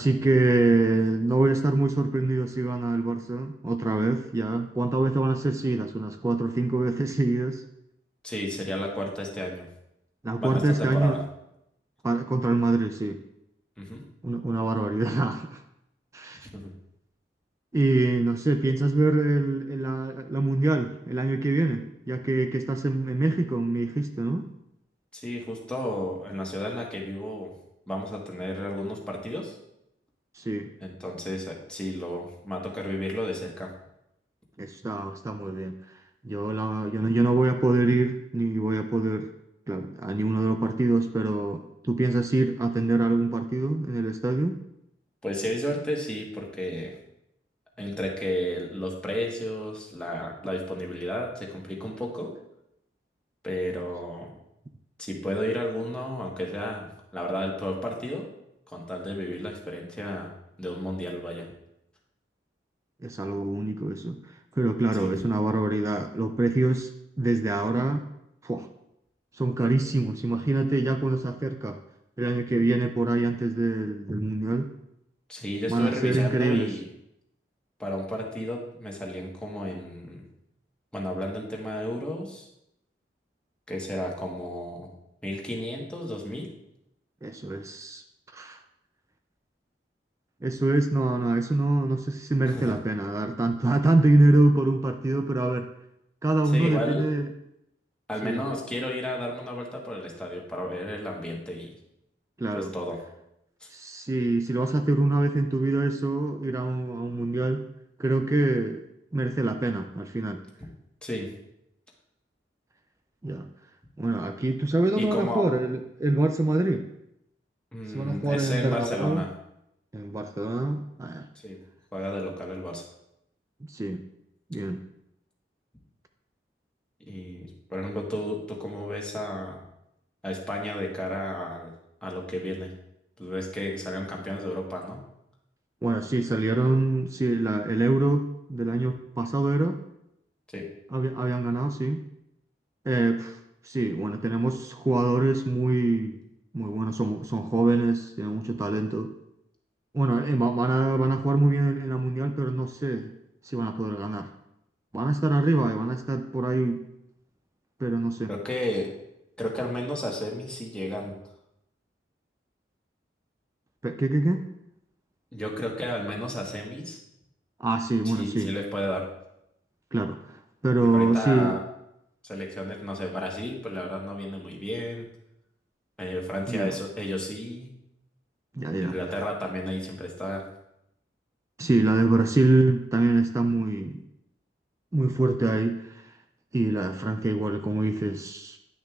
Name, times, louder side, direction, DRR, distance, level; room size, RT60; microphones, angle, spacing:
voice 1, 0.0-7.6 10.2-11.2 12.0-13.2 14.2-15.6 16.1-16.5 17.7-24.5 30.3-30.7 34.6-35.8 36.2-39.3 39.7-44.6 63.0-64.2 64.6-66.9 67.2-68.0 68.4-68.7 69.3-71.8 72.2-74.7 75.7-76.7 87.2-88.0 88.3-88.6 90.4-95.7 96.2-97.3 98.2-98.4 102.4-102.7 103.7-107.6 108.0-108.8 109.1-110.4 113.2-113.5 114.0-116.8 117.9-119.2 119.9-121.3 123.7-124.0 124.5-124.8 135.8-139.8 140.9-142.0 142.9-143.4 143.6-146.2 146.5-149.1 149.9-153.1 153.4-154.3 154.9-156.8 157.8-158.3 163.8-164.4 167.6-168.5 169.9-170.2 170.6-171.6 176.5-176.7 178.5-179.0 181.6-184.0 184.9-186.0 186.5-188.6, right 2 dB, 15° right, 7 dB, 0.3 m, -25 dB
voice 2, 8.2-9.7 10.4-11.2 13.8-14.0 16.5-16.7 25.1-27.5 27.9-29.6 30.8-33.7 45.2-46.9 47.8-52.3 53.4-54.4 55.0-56.9 57.1-58.3 58.7-60.3 60.6-61.5 65.0-65.1 75.3-76.8 77.8-80.2 80.9-82.5 83.7-84.9 85.2-86.5 92.4-92.8 96.4-97.0 98.1-101.7 102.5-103.0 103.6-103.7 110.6-110.7 111.0-111.3 115.0-115.5 117.7-119.3 121.4-121.6 121.9-122.8 127.1-129.6 130.2-131.7 132.0-132.7 133.2-135.0 140.5-140.7 158.3-158.9 159.4-161.1 165.3-167.0 168.0-169.1 170.9-171.6 172.2-175.1 176.0-177.7 178.8-180.4, equal, 5° left, -2 dB, 1.2 m, -32 dB
10.0 x 6.3 x 2.4 m, 0.80 s
head